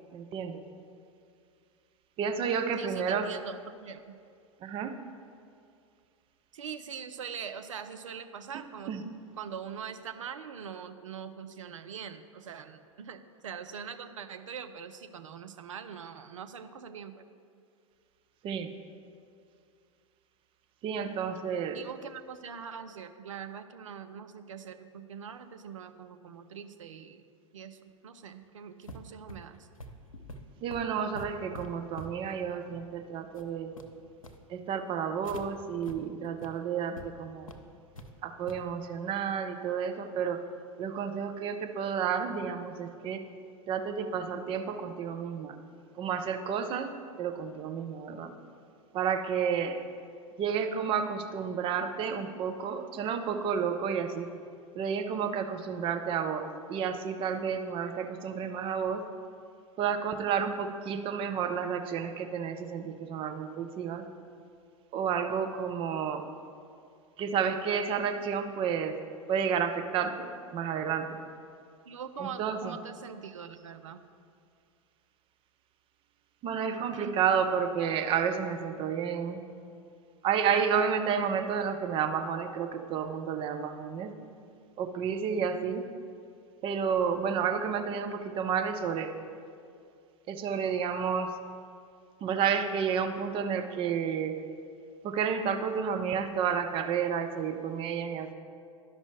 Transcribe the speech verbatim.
entiendo. Pienso yo que Sí, sí, te primero, entiendo, porque ajá, sí, sí suele, o sea, sí suele pasar cuando, cuando uno está mal, no, no funciona bien. O sea, o sea, suena contradictorio, pero sí, cuando uno está mal, no, no hace las cosas bien, pues. sí, sí, ¿Y entonces, vos qué me aconsejas hacer? La verdad es que no, no sé qué hacer, porque normalmente siempre me pongo como triste y, y eso. No sé, ¿qué, qué consejo me das? sí, bueno, vos sabes que como tu amiga yo siempre trato de estar para vos y tratar de darte como apoyo emocional y todo eso, pero los consejos que yo te puedo dar, digamos, es que trates de pasar tiempo contigo misma, como hacer cosas, pero contigo misma, ¿verdad? Para que llegues como a acostumbrarte un poco, suena un poco loco y así, pero llegues como que a acostumbrarte a vos y así tal vez una vez te acostumbres más a vos, puedas controlar un poquito mejor las reacciones que tenés si sentís que son algo impulsivas o algo como que sabes que esa reacción pues puede llegar a afectarte más adelante. ¿Y vos cómo, Entonces, cómo te has sentido, la verdad? bueno, es complicado porque a veces me siento bien. Hay, hay, obviamente hay momentos en los que me dan bajones, creo que todo el mundo le dan bajones o crisis y así, pero bueno, algo que me ha tenido un poquito mal es sobre, es sobre, digamos, vos sabes que llega un punto en el que vos querés estar con tus amigas toda la carrera y seguir con ellas y así.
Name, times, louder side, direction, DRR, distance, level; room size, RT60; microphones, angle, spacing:
voice 1, 0.1-0.6 2.2-3.3 4.6-5.0 8.9-9.0 18.4-18.7 20.8-21.8 30.6-33.7 34.5-37.5 38.2-40.4 40.8-43.2 43.7-45.5 46.0-46.9 47.2-48.3 48.9-49.8 50.4-54.3 54.7-59.1 59.8-64.0 64.9-66.3 67.2-69.0 69.3-71.2 72.2-72.7 76.4-79.4 80.2-84.1 84.8-85.9 86.6-89.1 90.3-91.3 92.2-94.4 95.0-98.3, right 7 dB, 30° right, 6 dB, 0.6 m, -31 dB
voice 2, 2.8-4.2 6.5-8.9 9.4-17.2 21.7-27.2 27.5-29.7 71.9-74.0 76.9-77.2, right 7 dB, 70° right, 9 dB, 0.5 m, -43 dB
sound 1, 28.8-35.4 35.8-35.9 36.3-36.5 37.0-37.1 37.5-38.1 38.5-38.7, equal, 85° left, 0.6 m, -47 dB
12.5 x 5.3 x 3.1 m, 2.3 s
figure-of-eight pair, 90°, 17 cm